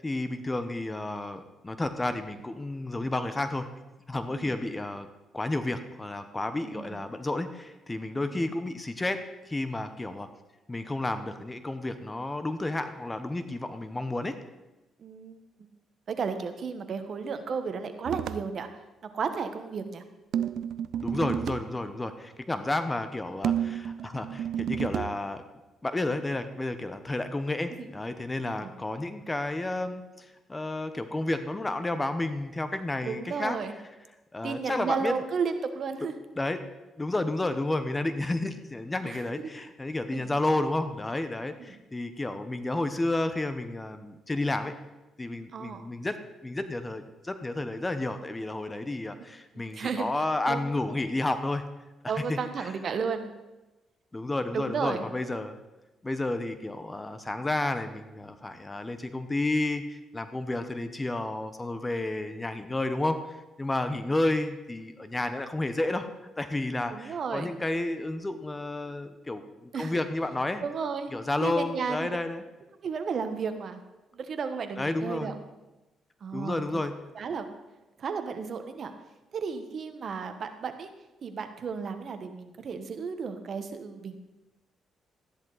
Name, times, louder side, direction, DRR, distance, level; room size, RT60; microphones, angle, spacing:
voice 1, 0.0-3.7 4.1-5.1 5.3-10.3 10.7-14.4 21.0-25.4 25.8-33.6 34.3-35.1 36.4-36.6 37.0-44.7 45.2-46.2 46.4-51.6 52.2-52.7 54.1-55.6 56.0-66.1 66.4-70.6 71.1-72.4 74.8-75.3 76.3-77.0, left 2 dB, 20° left, 10 dB, 1.0 m, -31 dB
voice 2, 6.6-7.0 8.3-8.4 15.0-15.4 16.2-18.7 19.0-20.0 27.8-27.9 28.4-28.7 33.0-33.7 34.4-36.1 39.0-39.5 40.1-40.3 41.6-41.8 45.5-45.9 49.7-50.1 50.5-50.9 52.1-53.3 54.5-55.1 66.9-67.5 69.7-69.9 70.6-71.1 71.4-72.2 72.8-73.8 74.1-75.4 76.2-76.8 77.1-77.5 78.0-78.9 79.3-80.9 81.2-84.1, right 5 dB, 55° right, 8 dB, 1.2 m, -33 dB
sound 1, 18.1-18.5 20.3-21.7 23.4-25.2, right 9 dB, 70° right, 0.5 m, -31 dB
13.5 x 10.5 x 4.0 m, 1.1 s
cardioid pair, 90°, 0 cm